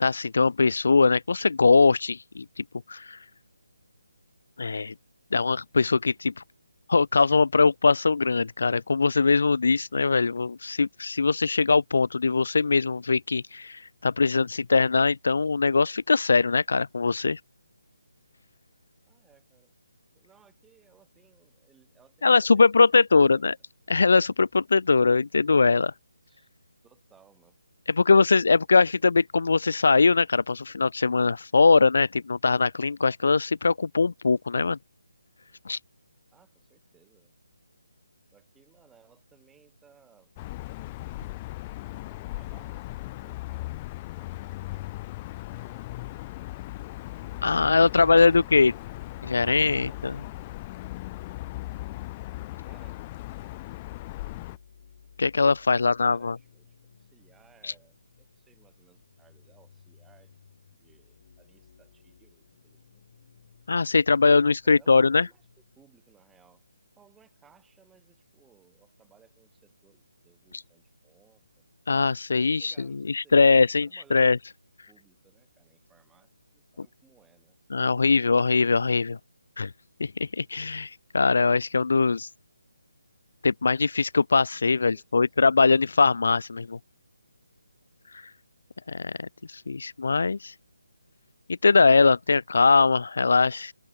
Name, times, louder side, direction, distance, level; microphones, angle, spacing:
voice 1, 0.0-3.2 4.6-4.9 5.3-6.4 6.9-17.4 22.2-23.5 23.9-25.9 28.0-34.8 35.7-35.8 47.4-48.7 49.2-50.1 55.2-56.4 57.6-57.7 63.7-65.3 71.9-72.7 73.1-74.4 77.7-79.2 79.6-79.7 80.0-82.3 83.4-86.8 88.9-90.5 91.6-93.7, left 4 dB, 65° left, 0.3 m, -21 dB
voice 2, 19.1-19.7 20.1-23.5 26.2-26.5 26.8-27.6 36.3-37.3 38.3-40.3 41.8-43.8 44.1-44.9 45.5-46.3 49.2-50.8 51.5-51.6 52.5-53.1 55.6-60.3 60.7-63.0 64.4-65.5 65.7-66.7 67.0-71.7 72.5-74.2 74.9-77.6 84.5-85.3, right 7 dB, 5° right, 5.2 m, -62 dB
sound 1, 40.4-54.6, left 19 dB, 20° left, 0.6 m, -38 dB
sound 2, 52.2-65.8, left 7 dB, 40° left, 4.7 m, -58 dB
hypercardioid pair, 170°, 0 cm